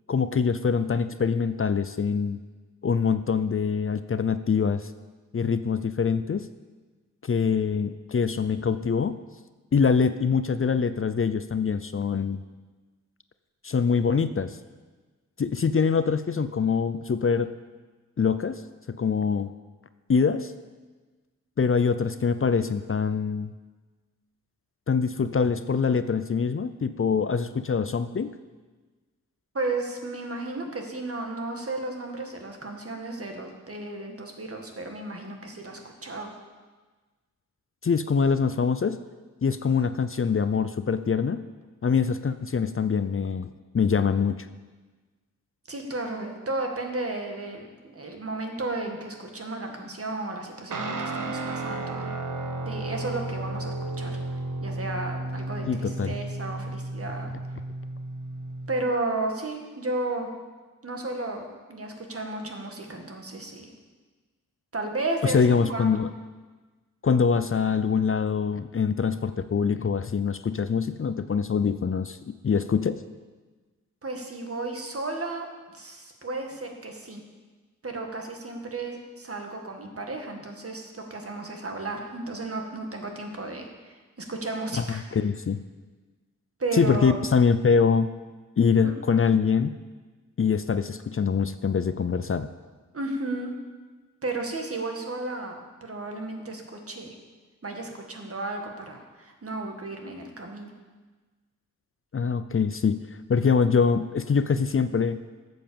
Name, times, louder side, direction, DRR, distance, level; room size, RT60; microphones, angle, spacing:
voice 1, 0.1-2.4 2.8-4.9 5.3-6.5 7.2-9.2 9.7-12.4 13.6-14.6 15.4-17.5 18.2-18.6 18.9-19.5 20.1-20.5 21.6-23.5 24.9-28.3 37.8-39.0 39.4-41.4 41.8-44.5 55.7-56.1 65.2-66.1 67.0-73.0 84.8-85.6 86.7-88.1 88.6-89.8 90.4-92.5 102.1-103.0 103.3-105.2, left 6 dB, 45° left, 12 dB, 0.5 m, -24 dB
voice 2, 29.5-36.4 45.7-52.1 52.7-54.2 54.6-57.3 58.7-60.3 60.8-63.7 64.7-65.9 74.0-77.2 77.8-85.0 86.6-87.2 88.8-89.0 92.9-93.5 94.2-97.1 97.6-100.7, right 2 dB, 45° right, 3 dB, 1.9 m, -33 dB
Guitar, 50.7-58.9, right 2 dB, 75° right, 1.3 m, -33 dB
14.0 x 7.9 x 7.0 m, 1.3 s
wide cardioid pair, 105°, 31 cm